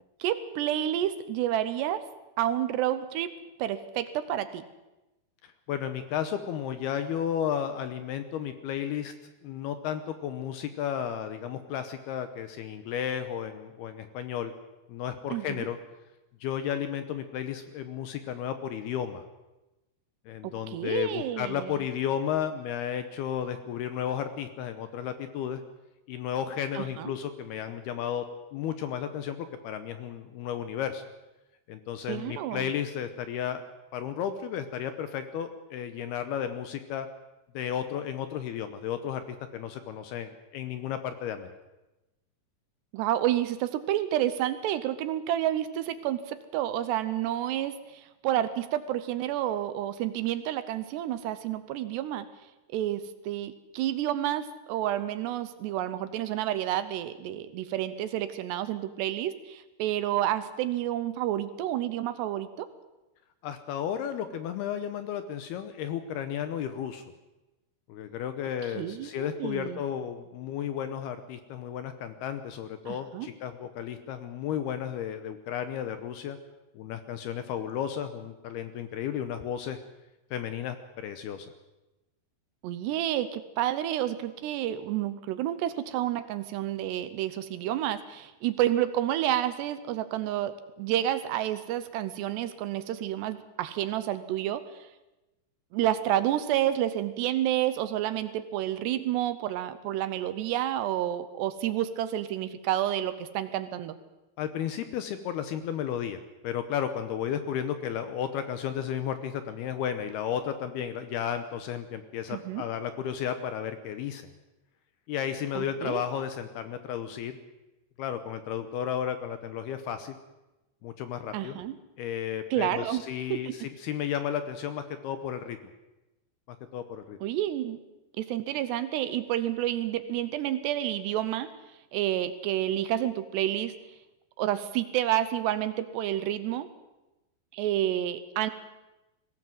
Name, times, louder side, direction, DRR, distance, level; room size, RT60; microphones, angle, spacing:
voice 1, 0.2-2.0 2.4-3.3 3.6-4.6 15.3-15.7 20.4-21.7 26.7-27.1 32.1-32.7 42.9-52.3 52.7-62.7 68.8-69.8 72.9-73.3 82.6-94.6 95.7-104.0 112.3-112.6 115.6-116.0 121.3-121.8 122.5-123.0 123.3-123.7 127.2-127.8 128.2-131.5 131.9-133.7 134.4-136.7 137.5-138.5, right 12 dB, 75° right, 12 dB, 2.8 m, -29 dB
voice 2, 5.4-9.1 9.4-14.5 14.9-15.8 16.4-19.2 20.3-25.6 26.1-28.2 28.5-31.0 31.7-33.6 33.9-37.1 37.5-39.2 39.5-41.5 63.4-67.0 67.9-76.4 76.7-79.8 80.3-81.5 104.4-114.2 115.1-117.4 118.0-120.2 120.8-121.6 122.0-125.6 126.5-127.2, left 9 dB, 75° left, 9 dB, 2.5 m, -33 dB
21.0 x 17.0 x 7.7 m, 1.0 s
omnidirectional pair, 5.3 m